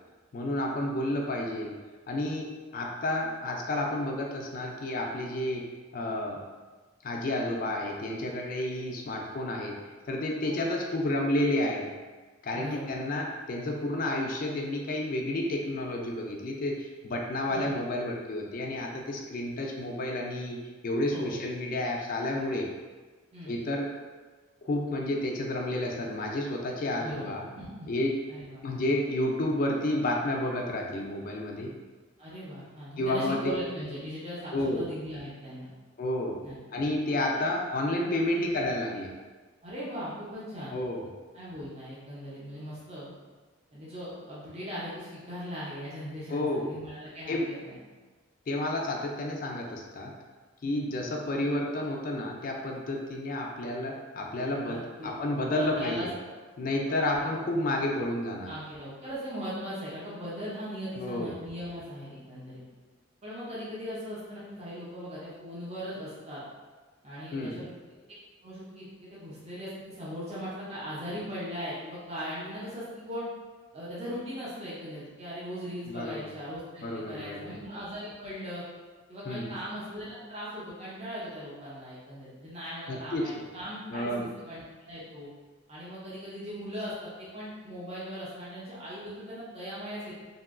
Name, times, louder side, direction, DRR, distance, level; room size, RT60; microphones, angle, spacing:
voice 1, 0.3-1.8 2.1-5.6 5.9-6.4 7.0-9.7 10.1-11.9 12.4-20.6 20.8-22.7 23.5-23.9 24.6-27.5 27.9-28.2 28.6-31.7 33.0-33.4 34.5-34.8 36.0-36.4 36.7-39.1 40.7-41.0 46.3-46.7 47.3-47.5 48.5-50.1 50.6-56.1 56.6-58.5 61.0-61.3 67.3-67.7 75.9-76.3 76.8-77.6 79.2-79.6 82.9-83.3 83.9-84.3, left 1 dB, 40° left, 0 dB, 0.3 m, -30 dB
voice 2, 12.5-12.9 17.5-17.8 21.1-21.4 23.3-23.6 27.0-27.9 28.3-28.6 32.2-35.7 36.4-36.6 37.3-37.4 38.4-38.7 39.6-40.7 41.3-43.1 43.7-47.8 50.6-50.9 51.4-51.6 54.6-55.1 55.5-56.1 56.7-57.5 58.5-62.6 63.2-66.4 67.0-67.7 68.4-73.3 73.7-78.6 79.1-85.3 85.7-90.2, equal, 30° right, -9 dB, 0.6 m, -39 dB
2.9 x 2.6 x 2.4 m, 1.3 s
head